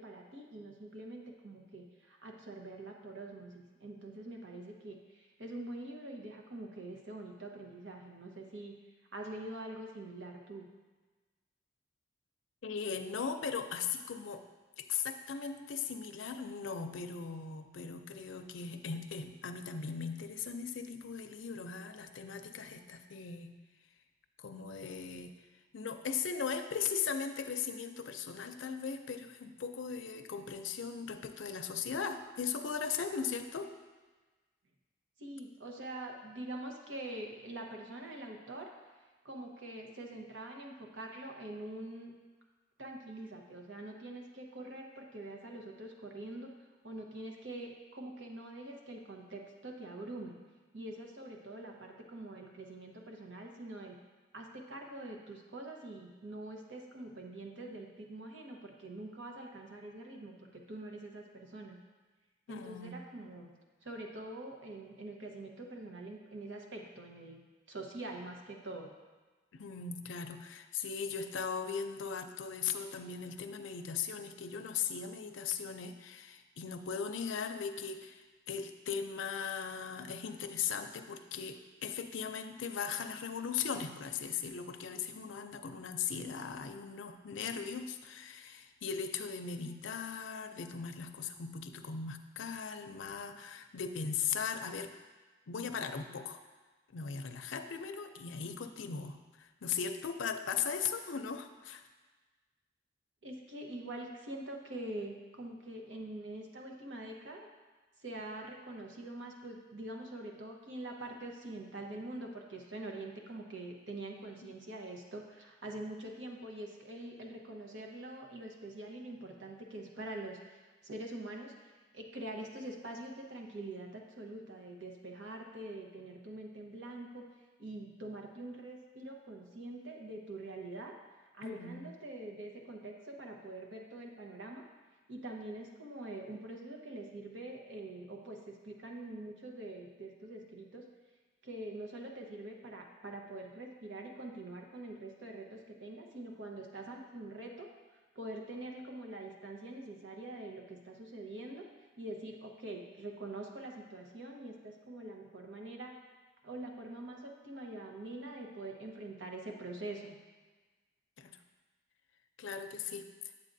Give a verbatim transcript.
para ti y no simplemente como que absorberla por ósmosis. Entonces me parece que es un buen libro y deja como que este bonito aprendizaje. No sé si has leído algo similar tú. Eh, no, pero así como exactamente similar, no, pero, pero creo que eh, eh, a mí también me interesan ese tipo de libros, ah, las temáticas estas de como de... No, ese no es precisamente crecimiento personal tal vez, pero es un poco de comprensión respecto de la sociedad. Eso podrá ser, ¿no es cierto? Sí, o sea, digamos que la persona, el autor, como que se centraba en enfocarlo en un tranquilízate, o sea, no tienes que correr porque veas a los otros corriendo o no tienes que, como que no dejes que el contexto te abrume. Y esa es sobre todo la parte como del crecimiento personal, sino el hazte cargo de tus cosas y no estés como pendientes del ritmo ajeno porque nunca vas a alcanzar ese ritmo porque tú no eres esas personas. Entonces era Mm, como, sobre todo en, en el crecimiento personal, en, en ese aspecto, en el social más que todo. mm, claro, sí, yo he estado viendo harto de eso también, el tema de meditaciones, que yo no hacía meditaciones y no puedo negar de que el tema es interesante porque efectivamente baja las revoluciones, por así decirlo, porque a veces uno anda con una ansiedad y unos nervios y el hecho de meditar, de tomar las cosas un poquito con más calma, de pensar, a ver, voy a parar un poco, me voy a relajar primero y ahí continúo. ¿No es cierto? Pa- ¿Pasa eso o no? Es que igual siento que como que en esta última década se ha reconocido más, pues digamos sobre todo aquí en la parte occidental del mundo, porque esto en Oriente como que tenían conciencia de esto hace mucho tiempo y es el, el reconocer lo, lo especial y lo importante que es para los seres humanos eh, crear estos espacios de tranquilidad absoluta, de despejarte, de tener tu mente en blanco y tomarte un respiro consciente de tu realidad alejándote Mm, de, de ese contexto para poder ver todo el panorama. Y también es como eh, un proceso que les sirve, eh, o pues se explican en muchos de, de estos escritos, que no solo te sirve para, para poder respirar y continuar con el resto de retos que tengas, sino cuando estás ante un reto, poder tener como la distancia necesaria de lo que está sucediendo y decir, ok, reconozco la situación y esta es como la mejor manera o la forma más óptima y amena de poder enfrentar ese proceso. claro, claro que sí.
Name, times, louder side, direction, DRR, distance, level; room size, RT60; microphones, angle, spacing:
voice 1, 0.0-8.7 9.1-10.7 35.2-38.7 39.2-42.1 42.8-46.5 46.8-50.3 50.7-54.0 54.3-61.8 62.5-63.5 63.8-67.4 67.7-68.9 103.2-107.5 108.0-127.3 127.6-130.9 131.2-134.6 135.1-140.9 141.4-151.7 152.0-155.9 156.4-160.2, right 2 dB, 75° right, 1 dB, 1.0 m, -45 dB
voice 2, 12.6-14.4 14.8-23.5 24.4-25.4 25.7-33.7 62.5-63.0 69.5-94.9 95.5-96.4 96.9-101.9 131.4-131.8 161.2-161.4 162.4-163.1, left 6 dB, 85° left, 7 dB, 0.5 m, -38 dB
8.6 x 7.4 x 2.6 m, 1.3 s
head